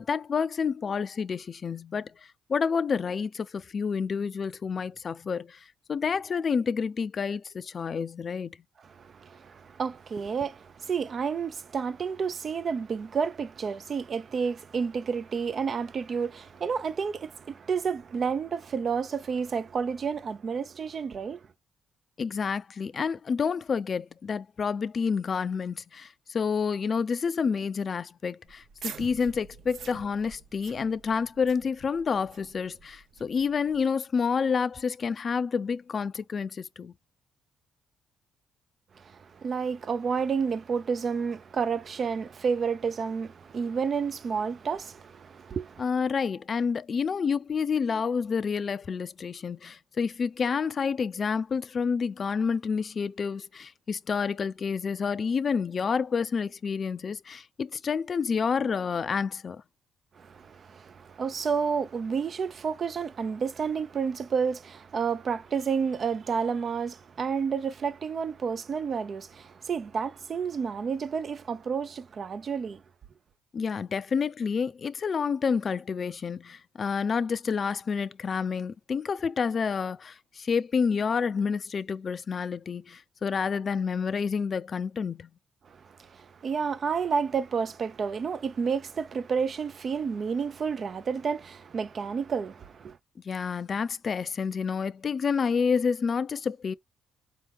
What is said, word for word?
That works in policy decisions, but what about the rights of the few individuals who might suffer? So that's where the integrity guides the choice, right? Okay, see, I'm starting to see the bigger picture. See, ethics, integrity, and aptitude. You know, I think it's it is a blend of philosophy, psychology, and administration, right? Exactly. And don't forget that probity in governments. So, you know, this is a major aspect. Citizens expect the honesty and the transparency from the officers. So, even, you know, small lapses can have the big consequences too. Like avoiding nepotism, corruption, favoritism, even in small tasks. Uh, right, and you know, U P S C loves the real life illustration. So, if you can cite examples from the government initiatives, historical cases, or even your personal experiences, it strengthens your uh, answer. Oh, so we should focus on understanding principles, uh, practicing uh, dilemmas, and reflecting on personal values. See, that seems manageable if approached gradually. Yeah, definitely. It's a long term cultivation, uh, not just a last minute cramming. Think of it as a shaping your administrative personality. So, rather than memorizing the content. Yeah, I like that perspective. You know, it makes the preparation feel meaningful rather than mechanical. Yeah, that's the essence. You know, ethics and I A S is not just a paper.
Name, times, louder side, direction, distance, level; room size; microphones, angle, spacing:
voice 1, 0.0-2.1 2.5-8.6 22.2-36.9 45.8-59.6 73.5-85.3 93.2-96.7, left 6 dB, 45° left, 0.4 m, -29 dB
voice 2, 8.8-21.4 39.0-45.8 60.2-72.8 85.7-93.0, right 6 dB, 50° right, 0.5 m, -30 dB
sound 1, 28.5-33.8, right 7 dB, 70° right, 1.0 m, -46 dB
4.5 x 2.9 x 3.5 m
cardioid pair, 90°, 0 cm